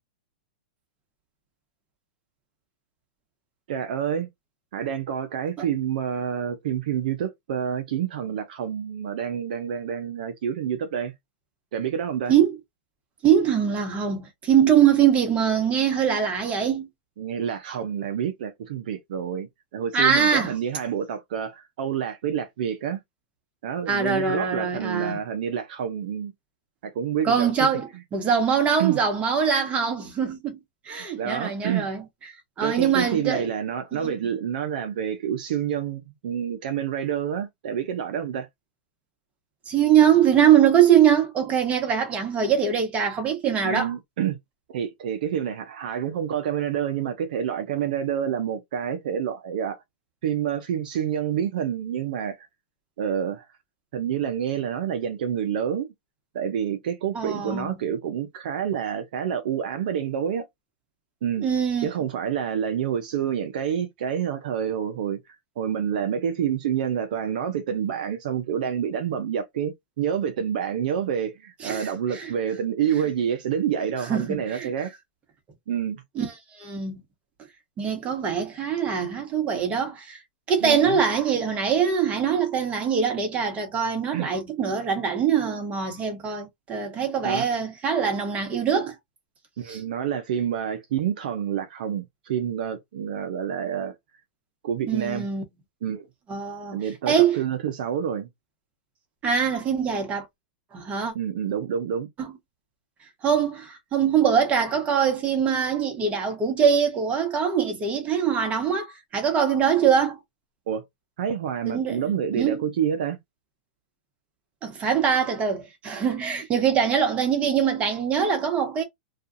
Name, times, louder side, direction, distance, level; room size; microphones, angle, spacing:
voice 1, 3.7-4.3 4.7-11.1 11.7-12.3 17.2-23.0 23.6-26.3 26.8-27.5 28.8-29.0 31.2-31.9 32.6-38.5 43.6-44.4 44.7-49.8 50.2-52.5 53.0-53.5 53.9-55.9 56.3-60.5 61.2-61.5 61.8-65.2 65.6-74.9 75.7-76.0 80.6-81.0 84.1-84.3 87.2-87.5 89.6-94.0 94.6-95.3 95.8-96.1 96.7-98.3 101.1-102.1 110.7-110.8 111.2-113.2, right 8 dB, 65° right, 0.6 m, -28 dB
voice 2, 13.2-16.9 19.9-20.5 23.9-25.2 27.2-30.6 30.9-32.0 32.6-33.5 33.9-34.1 39.7-43.9 57.1-57.7 61.4-61.9 71.6-72.3 74.1-74.7 76.2-76.3 76.5-77.0 77.8-80.2 80.5-88.9 89.7-89.8 94.9-95.4 96.3-96.8 97.1-97.4 99.2-100.2 100.7-101.1 102.2-102.3 103.2-108.9 109.1-110.2 111.7-112.0 112.4-112.6 114.6-118.8, right 7 dB, 25° right, 1.1 m, -23 dB
2.4 x 2.4 x 2.6 m
hypercardioid pair, 120°, 5 cm